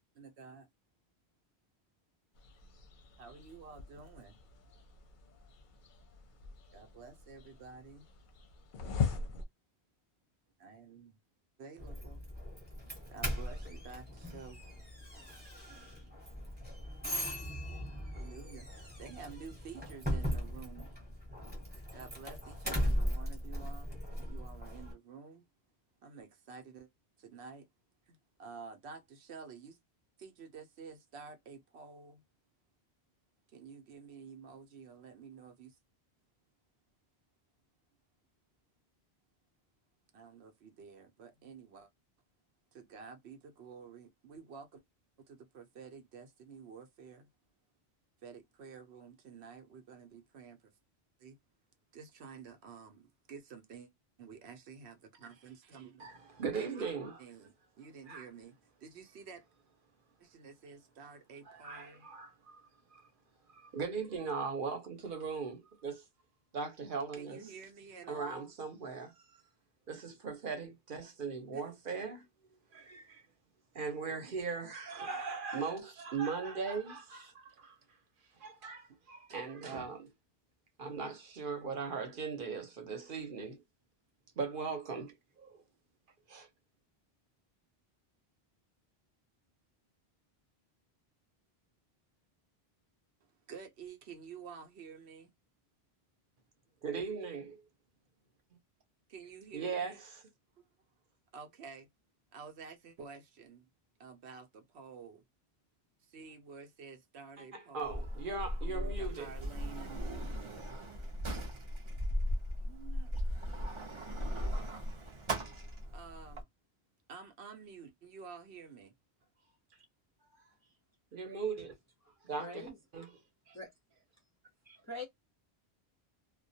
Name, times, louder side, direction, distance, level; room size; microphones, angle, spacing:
voice 1, 0.1-0.7 3.2-4.4 6.7-8.1 10.6-11.2 11.6-12.3 13.0-14.6 18.2-20.9 21.9-23.9 24.2-25.5 26.0-26.9 27.2-27.7 28.1-29.8 30.2-32.2 33.5-35.8 40.1-41.9 42.7-44.8 45.2-47.3 48.2-50.7 51.2-51.4 51.9-53.9 54.2-56.1 56.6-56.9 57.2-59.5 60.2-62.1 67.1-68.5 71.3-71.6 75.0-75.2 93.2-95.3 99.1-100.0 100.6-100.7 101.3-101.9 102.3-103.7 104.0-105.2 106.0-108.1 108.6-110.4 112.6-113.1 113.4-114.5 115.9-116.4 117.1-118.9, right 5 dB, 85° right, 1.0 m, -51 dB
sound 1, 2.3-9.4, left 6 dB, 60° left, 0.6 m, -41 dB
Doorbell, 11.8-24.9, equal, 10° right, 0.9 m, -38 dB
voice 2, 56.0-57.2 58.1-58.2 61.5-63.1 63.5-66.0 66.5-67.4 68.1-69.4 69.9-72.3 72.7-73.2 73.7-77.8 78.4-80.1 80.8-83.6 84.4-85.6 86.3-86.5 96.8-97.6 99.5-100.2 107.4-109.3 121.1-121.7 122.2-123.1 123.5-123.6, right 5 dB, 60° right, 0.9 m, -39 dB
Sliding door, 107.8-116.4, equal, 35° right, 0.5 m, -37 dB
voice 3, 122.0-122.8 123.5-123.7 124.6-125.1, left 2 dB, 20° left, 0.5 m, -45 dB
2.2 x 2.1 x 2.6 m
omnidirectional pair, 1.1 m